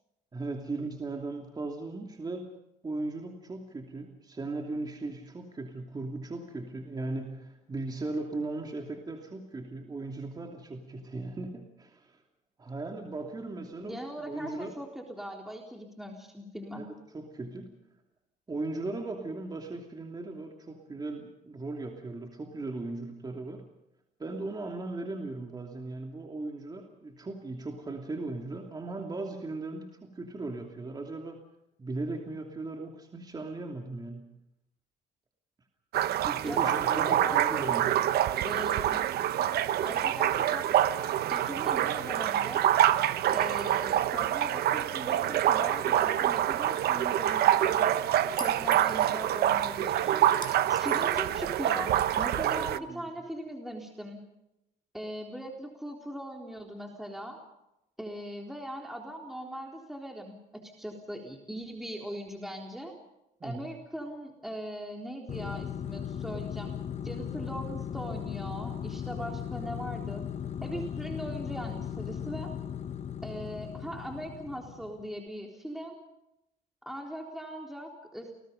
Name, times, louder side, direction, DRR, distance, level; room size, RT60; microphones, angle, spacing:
voice 1, 0.3-2.5 2.8-12.2 12.6-14.8 16.7-17.8 18.5-23.7 24.2-31.4 31.8-34.4 36.2-38.0 52.4-53.2 63.4-63.7, right 2 dB, 25° right, 2 dB, 2.9 m, -38 dB
voice 2, 13.8-16.8 36.5-37.7 38.4-39.0 39.8-40.8 41.3-42.7 43.3-48.0 48.4-50.3 50.7-54.2 54.9-57.4 58.0-62.9 63.4-66.7 67.0-70.3 70.6-72.5 73.2-76.0 76.9-78.3, equal, ahead, 1 dB, 3.8 m, -40 dB
sound 1, 35.9-52.8, right 11 dB, 70° right, 1.1 m, -26 dB
Chink clink, 48.4-49.2 50.4-51.3, left 5 dB, 30° left, 5.5 m, -44 dB
sound 2, 65.3-75.1, left 9 dB, 45° left, 1.2 m, -37 dB
29.5 x 20.5 x 5.3 m, 0.88 s
cardioid pair, 110°, 17 cm